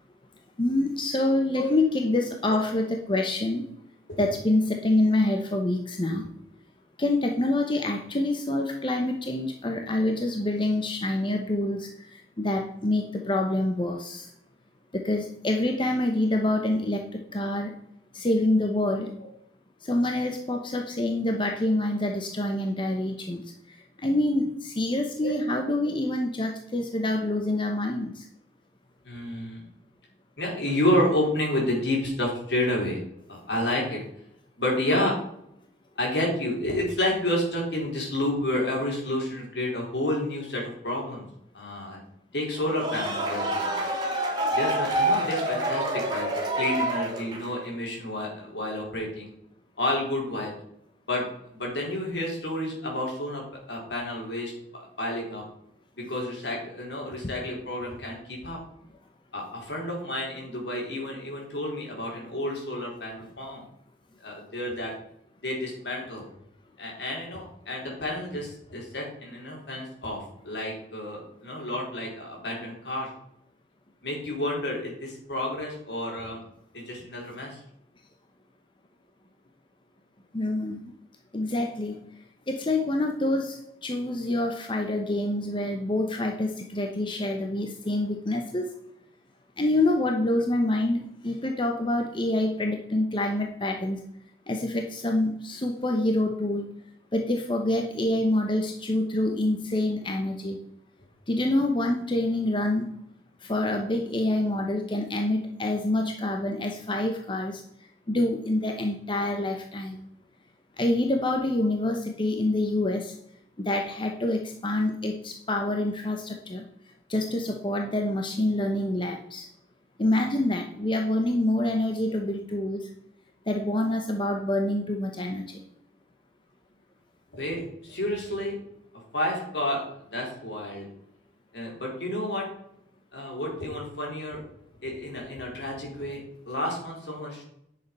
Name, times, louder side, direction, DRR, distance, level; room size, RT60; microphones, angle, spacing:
voice 1, 0.6-3.6 4.2-6.2 7.0-14.3 14.9-17.7 18.1-19.1 19.8-28.3 80.3-80.9 81.3-82.0 82.5-88.7 89.6-94.0 94.5-96.7 97.1-100.6 101.3-102.9 103.4-110.1 110.8-113.2 113.6-116.6 117.1-119.5 120.0-122.9 123.5-125.6, left 1 dB, 30° left, 3 dB, 0.9 m, -26 dB
voice 2, 29.0-29.6 30.4-33.0 33.3-34.0 34.6-35.1 36.0-41.3 41.5-42.0 42.3-43.9 44.5-46.3 46.5-49.3 49.8-50.5 51.1-51.2 51.5-53.4 53.7-55.4 56.0-58.2 58.4-58.6 59.3-63.6 64.2-64.9 65.4-66.2 66.8-73.1 74.0-76.4 76.7-77.6 90.6-90.7 127.3-128.5 129.1-130.9 131.5-132.5 133.1-134.4 134.8-136.2 136.5-137.4, left 1 dB, 70° left, -1 dB, 4.4 m, -30 dB
sound 1, 42.6-47.6, right 1 dB, 25° right, 2.4 m, -27 dB
10.0 x 6.7 x 5.5 m, 0.74 s
head